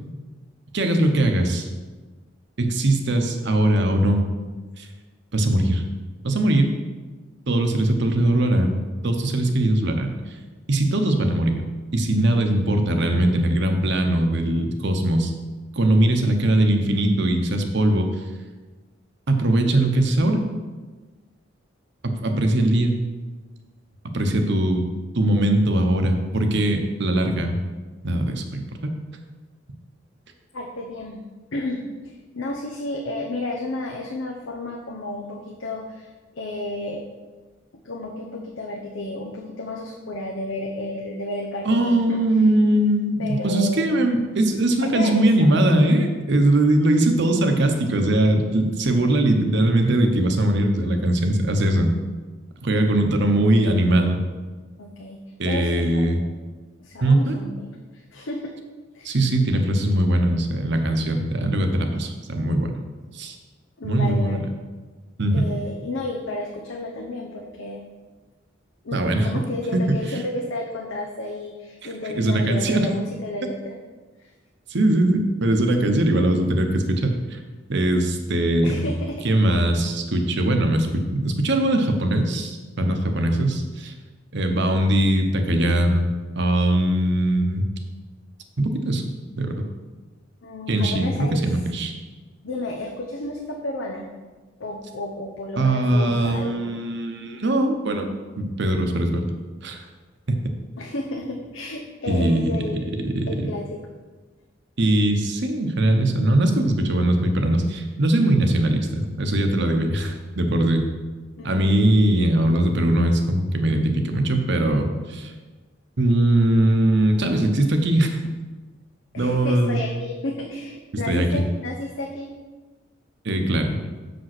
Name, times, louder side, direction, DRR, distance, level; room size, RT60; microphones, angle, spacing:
voice 1, 0.7-1.7 2.6-4.2 4.8-4.9 5.3-5.8 6.2-6.7 7.5-8.8 9.0-10.1 10.7-11.6 11.9-15.3 15.8-18.1 19.3-20.4 22.0-22.9 24.1-24.8 25.1-27.6 28.0-28.6 41.6-51.9 52.6-54.2 55.4-56.2 57.0-57.4 59.0-62.7 63.1-63.4 63.8-64.4 65.2-65.4 68.9-69.3 69.7-69.8 72.2-72.9 74.7-77.4 77.7-78.9 79.2-83.9 84.3-86.1 86.4-87.6 88.6-89.1 89.4-89.7 90.7-91.9 95.6-98.1 98.4-99.2 99.6-99.8 102.1-102.6 103.0-103.5 104.8-110.8 111.4-115.3 116.0-118.2 119.2-119.8 121.1-121.4 123.2-123.8, right 1 dB, 60° right, 5 dB, 1.0 m, -20 dB
voice 2, 30.5-31.2 31.5-37.0 37.8-42.4 43.2-43.9 44.8-45.5 54.8-55.2 55.4-56.3 56.8-58.5 58.9-59.1 63.8-64.5 65.3-67.8 68.8-73.8 74.2-74.3 74.9-75.0 78.6-79.3 90.4-91.4 92.4-94.1 94.6-96.6 100.8-102.9 103.3-103.8 111.4-111.7 119.1-122.3, left 2 dB, 80° left, 0 dB, 0.8 m, -32 dB
7.2 x 5.2 x 6.0 m, 1.3 s
head